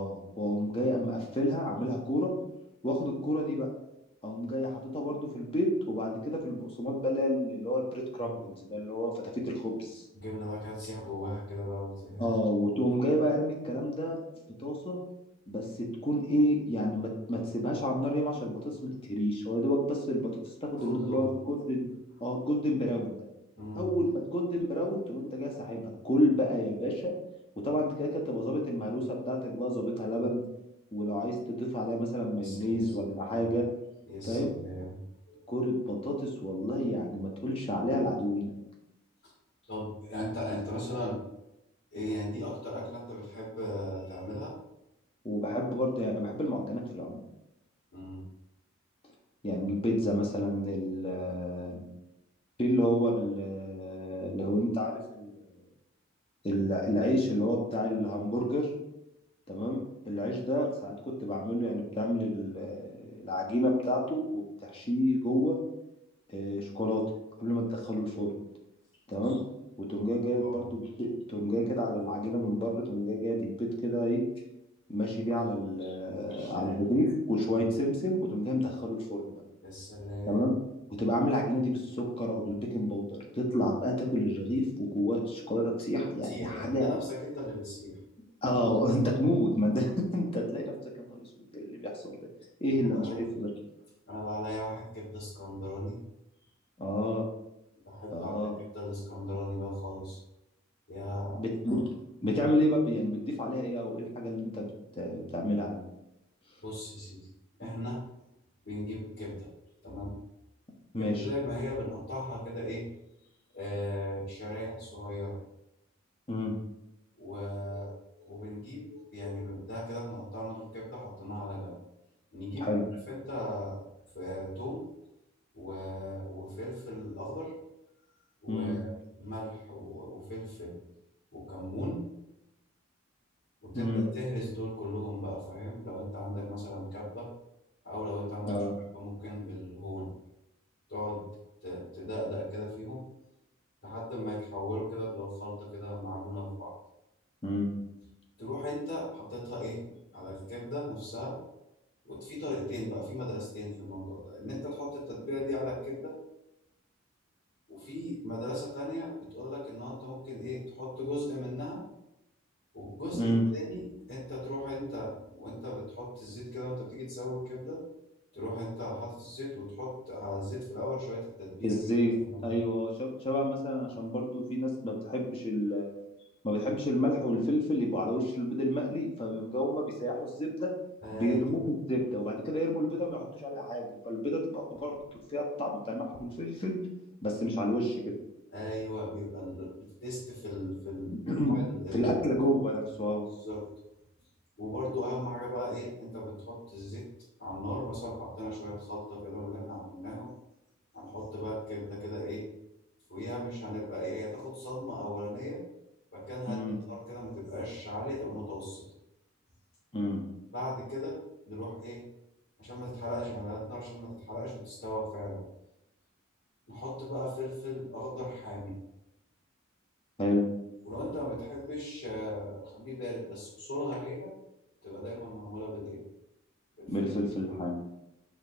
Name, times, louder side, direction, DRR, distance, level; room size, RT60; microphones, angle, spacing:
voice 1, 0.0-2.3 2.8-3.7 4.2-9.1 9.4-10.0 12.2-14.2 14.6-15.0 15.5-20.3 20.6-21.9 22.2-23.3 23.8-27.1 27.6-30.4 30.9-33.6 34.2-34.5 35.5-38.5 45.2-47.2 49.4-51.8 52.6-55.4 56.4-58.7 59.5-65.6 66.3-67.0 67.4-68.3 69.1-69.4 69.8-74.2 74.9-79.3 80.3-80.5 81.0-86.9 88.4-90.7 91.1-91.3 91.5-92.1 92.6-93.5 96.8-97.2 98.1-98.5 101.4-101.8 102.2-104.7 105.0-105.8 107.6-107.7 110.9-111.1 116.3-116.6 122.6-122.9 128.5-128.8 133.7-134.0 138.5-138.7 147.4-147.7 163.2-163.4 171.6-172.1 172.4-175.9 176.4-180.7 181.1-185.0 185.3-186.8 187.2-187.9 191.1-191.6 191.9-193.2 206.5-206.8 209.9-210.2 220.2-220.4 226.9-227.7, equal, 25° left, -1 dB, 1.4 m, -30 dB
voice 2, 10.1-12.4 20.7-21.3 23.6-23.9 32.4-33.1 34.1-35.4 39.2-39.3 39.7-41.2 41.9-44.5 47.9-48.2 70.4-70.6 70.9-71.0 76.2-76.8 77.6-77.7 79.6-80.4 86.2-88.0 92.8-93.2 94.1-96.0 97.8-100.2 100.9-101.8 106.6-107.2 107.6-108.0 108.6-109.5 109.8-110.2 111.0-112.8 113.5-115.4 117.2-117.9 118.2-121.8 122.3-122.8 123.1-123.8 124.1-124.8 125.5-127.5 128.4-130.8 131.3-132.0 133.6-137.3 137.8-138.6 138.9-140.1 140.9-141.2 141.6-143.0 143.8-146.7 148.4-149.8 150.1-151.4 152.0-156.1 157.7-161.8 162.7-167.8 168.3-172.6 181.0-181.6 188.5-192.2 193.2-193.6 194.6-197.0 197.4-200.3 200.9-202.4 203.1-205.6 206.1-208.8 210.5-211.2 211.5-212.0 212.6-215.4 216.7-218.8 220.8-224.3 224.8-226.0 226.8-227.1, left 1 dB, 55° left, -10 dB, 2.8 m, -38 dB
6.9 x 5.2 x 3.7 m, 0.86 s
head